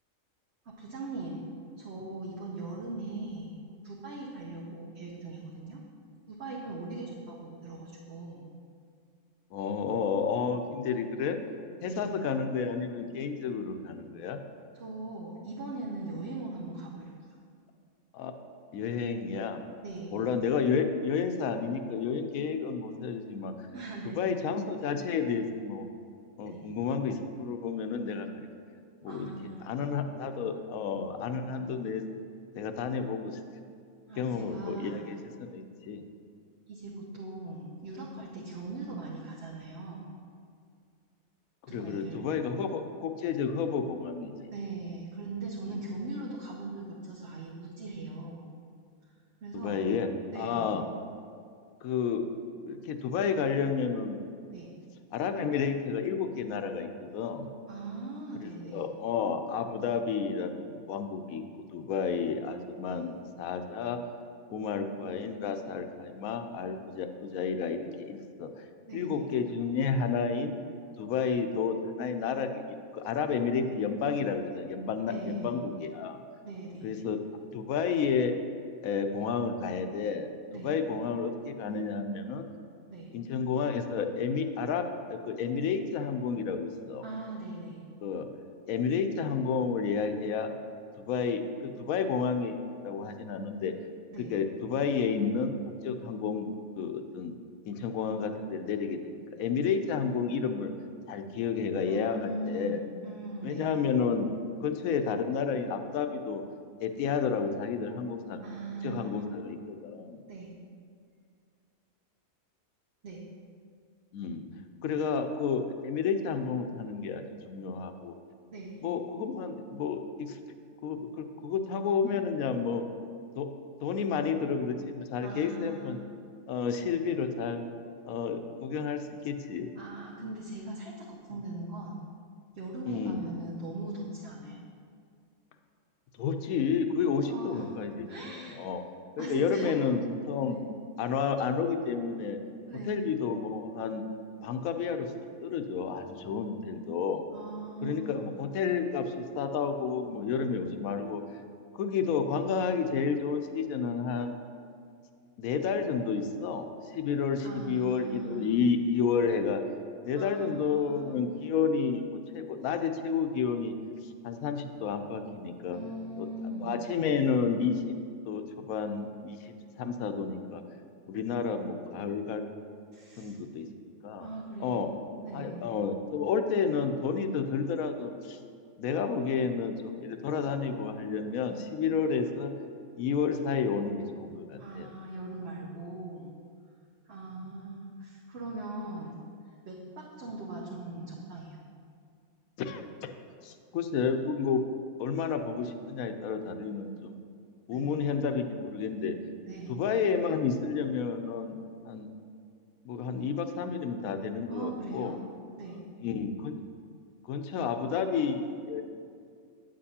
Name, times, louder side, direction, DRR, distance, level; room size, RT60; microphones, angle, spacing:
voice 1, 0.6-1.4 1.8-3.6 3.8-5.8 6.3-8.5 11.8-12.2 14.7-17.1 19.8-20.2 23.7-24.4 26.5-26.6 29.1-29.7 34.1-35.1 36.7-40.0 41.7-42.3 44.5-48.5 49.4-49.9 50.3-50.8 54.5-54.7 57.7-58.8 62.8-63.1 68.9-69.2 75.1-75.6 76.4-76.9 80.5-80.8 82.9-83.1 87.0-87.8 94.1-94.3 101.9-103.7 108.4-109.2 110.3-110.5 113.0-113.2 118.5-118.8 125.2-126.0 129.7-132.0 132.5-134.6 137.2-137.7 138.1-138.6 139.2-139.7 140.5-140.6 142.7-143.1 147.3-148.3 157.4-158.5 160.2-161.2 165.7-166.8 172.9-173.4 174.2-174.9 175.2-175.7 184.6-186.3 187.0-189.2 189.6-191.6 197.7-197.9 199.5-199.8 204.5-205.2 205.6-205.8 207.8-208.2, right 2 dB, 55° right, -4 dB, 1.0 m, -40 dB
voice 2, 9.5-11.4 11.8-14.4 18.1-18.3 18.7-19.6 20.1-23.7 24.2-25.9 26.4-28.3 29.0-29.3 29.6-32.2 32.5-33.4 34.2-36.0 41.7-44.3 45.7-45.8 49.5-50.1 50.3-50.8 51.8-52.3 52.7-54.2 55.1-57.5 58.4-61.4 61.7-64.0 64.5-68.6 68.9-70.5 71.0-76.2 76.8-77.2 77.5-78.3 78.8-80.3 80.6-82.5 83.1-87.0 88.0-88.3 88.7-90.5 91.0-93.7 94.2-95.6 95.8-97.3 97.7-100.7 101.1-102.8 103.4-106.4 106.8-108.4 108.8-110.2 114.1-114.4 114.8-118.1 118.8-120.4 120.8-122.8 123.4-123.5 123.8-126.0 126.5-127.7 128.0-129.7 132.9-133.3 136.2-138.8 139.2-140.6 141.0-142.4 142.9-144.0 144.4-145.1 145.4-147.2 147.8-151.2 151.7-154.4 155.4-159.6 160.0-163.7 164.0-165.8 166.2-166.3 166.6-167.8 168.3-170.6 171.1-172.4 173.2-173.7 174.0-174.3 174.6-174.9 175.3-178.4 178.8-182.5 182.9-184.9 192.6-193.1 193.4-194.6 195.0-197.2 197.7-199.2 199.7-202.1 202.8-205.1 206.0-206.6 207.3-208.8, left 6 dB, 80° left, 7 dB, 1.0 m, -31 dB
8.8 x 7.7 x 2.8 m, 2.2 s
omnidirectional pair, 1.5 m